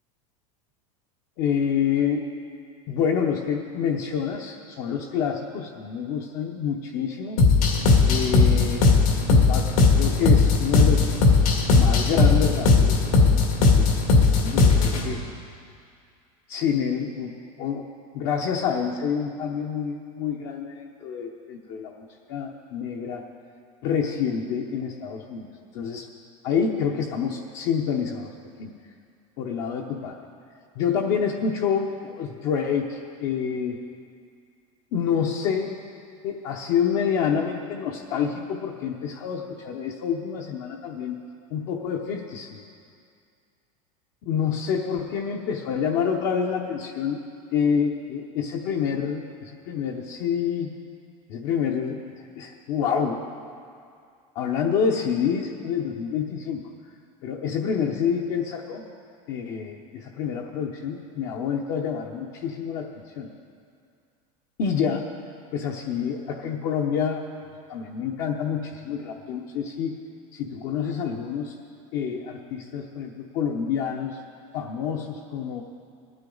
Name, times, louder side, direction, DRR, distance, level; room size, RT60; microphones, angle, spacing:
voice 1, 1.4-2.3 2.9-7.4 8.1-8.9 9.3-11.1 11.7-13.4 13.8-15.2 16.5-17.3 17.6-17.8 18.1-23.2 23.8-25.5 25.7-26.1 26.4-28.3 28.6-28.7 29.4-30.2 30.8-33.8 34.9-35.7 36.2-41.2 41.5-42.6 44.2-47.2 47.5-50.7 51.3-53.2 54.3-56.6 57.2-58.8 59.3-62.9 63.1-63.3 64.6-65.1 65.5-67.2 67.7-69.9 70.3-71.6 71.9-74.2 74.5-75.6, left 7 dB, 50° left, 1 dB, 0.9 m, -27 dB
sound 1, 7.4-15.1, left 3 dB, 75° left, 2.2 m, -18 dB
18.0 x 12.5 x 3.9 m, 2.3 s
supercardioid pair, 155°, 18 cm